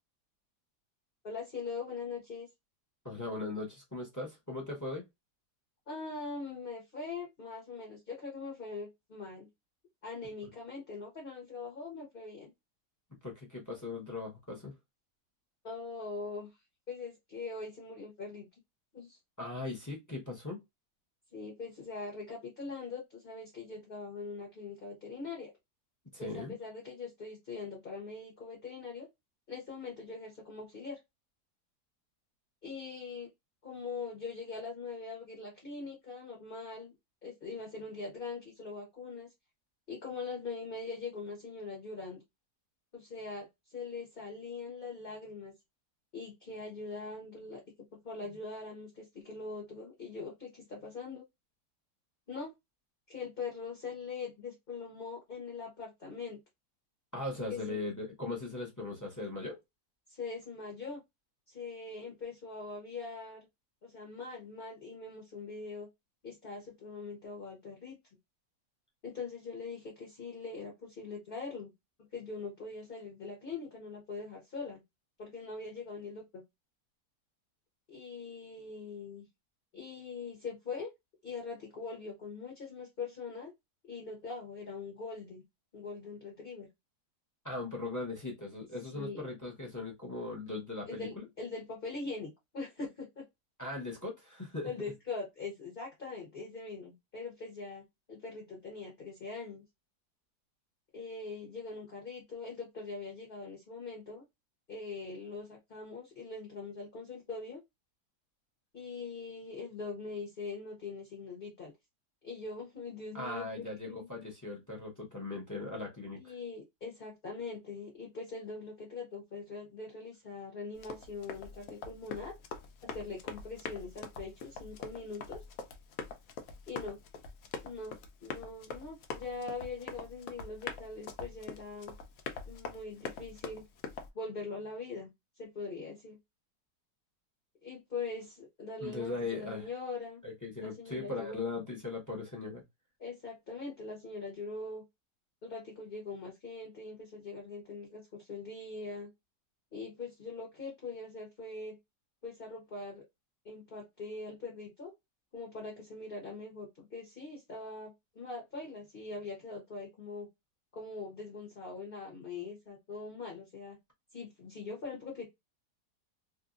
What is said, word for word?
Hola, cielo, buenas noches. Hola, buenas noches, ¿cómo estás? ¿Cómo te fue hoy? Ah, me fue más o menos. Yo creo que me fue mal, ¿Por, anémicamente, ¿no? Pero en el trabajo me fue bien. por qué? ¿Qué pasó en el trabajo, acaso? Oh, pues es que hoy se murió un perrito. Pues, Ay, sí, ¿qué pasó? sí, pues, o sea, recapitulando, tú sabes que yo trabajo en una clínica veterinaria. Sí, Pues a pesar de que yo estoy estudiando para médico veterinario, en este momento yo ejerzo como auxiliar. Y como yo llegué a las nueve a abrir la clínica, normal, este, iba a ser un día tranqui, solo vacunas, y como a las nueve y media llegó una señora llorando, o sea, se le salían las lágrimas, y que ayudándola, y que por favor la ayudáramos, que esto y que lo otro, y yo, ¿qué qué está pasando? No, que el perro se le desplomó en el apartamento, Ah, o sea, que se se, le, ¿cómo así se les podemos hacer desmayó? se desmayó, se empezó a babear, o sea, mal, mal, y me mostró un video y estaba supremamente ahogado el perrito. Entonces yo le dije que sí le era posible traerlo, porque yo no podía salir de la clínica, no la puedo dejar sola, porque no había llegado ni el doctor. Y, y se fue, y al ratico volvió con muchas más personas y lo trajo, era un golden, un golden retriever. Ah, un perro grandecito. Esos, esos son los Sí, perritos que son como los de la el del, película. el del papel higiénico. Ah, el de Scott. El de Scott, es exactamente ese mismo. Pero pues ya el perrito tenía trece años. Eh, llegó en un carrito, el doctor ya había llegado en ese momento. Eh, lo sacamos y lo entramos al consultorio. Y el doc me dice, no tiene signos vitales. Y yo, ay, Dios mío, Ah, ¿por ya llegó, qué? falleció el perro totalmente a la clínica. Y exactamente. Y pues el doc lo que trató fue re- de realizar reanimación cardiopulmonar, hacerle compresiones al pecho cinco minutos. Y no. No, no, no, ya había llegado sin signos vitales, pues ya era muy difícil volverlo a la vida, se podría decir. Y pues darle la Entonces ahí, noticia a la ah, señora, ahí que la hicieron, sí, señora para darle la lloró, noticia a la pobre señora. exactamente, la señora lloró, un ratico llegó más gente y empezó a llegar gente en el transcurso del día. Y pues yo lo que podía hacer fue pues arropar en parte al perrito como para que se mirara mejor, porque sí, estaba ma- paila, sí, había quedado todo ahí como, como desgonzado en la mesa, todo mal, o sea, si, si yo fuera el propietario,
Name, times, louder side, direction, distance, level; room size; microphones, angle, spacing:
voice 1, 1.2-2.5 5.9-9.5 10.0-12.5 15.6-16.5 16.9-18.5 18.9-19.2 21.3-25.5 26.2-29.1 29.5-31.0 32.6-33.3 33.6-36.9 37.2-39.3 39.9-42.2 42.9-45.5 46.1-47.6 48.0-51.2 52.3-52.5 53.1-56.4 57.5-57.8 60.1-61.0 61.5-63.5 63.8-65.9 66.2-68.0 69.0-71.7 72.1-74.8 75.2-76.4 77.9-79.3 79.7-80.9 81.2-83.5 83.9-85.4 85.7-86.7 88.9-89.3 90.9-93.2 94.6-99.6 100.9-104.2 104.7-107.6 108.7-111.7 112.2-114.1 116.2-122.4 122.8-125.4 126.7-127.0 127.6-127.9 128.2-131.9 132.5-133.6 134.1-135.1 135.4-136.2 137.6-140.2 140.6-141.4 143.0-144.8 145.4-149.1 149.7-151.8 152.2-153.0 153.4-154.9 155.3-160.3 160.7-163.8 164.1-165.3, left 4 dB, 40° left, 1.0 m, -42 dB
voice 2, 3.0-5.0 13.2-14.7 19.4-20.6 26.1-26.5 57.1-59.6 87.4-91.2 93.6-94.7 113.1-116.3 138.8-139.7 140.2-142.6, left 3 dB, 15° left, 0.6 m, -39 dB
Run, 120.7-134.1, left 5 dB, 65° left, 0.9 m, -44 dB
2.8 x 2.6 x 2.4 m
omnidirectional pair, 1.8 m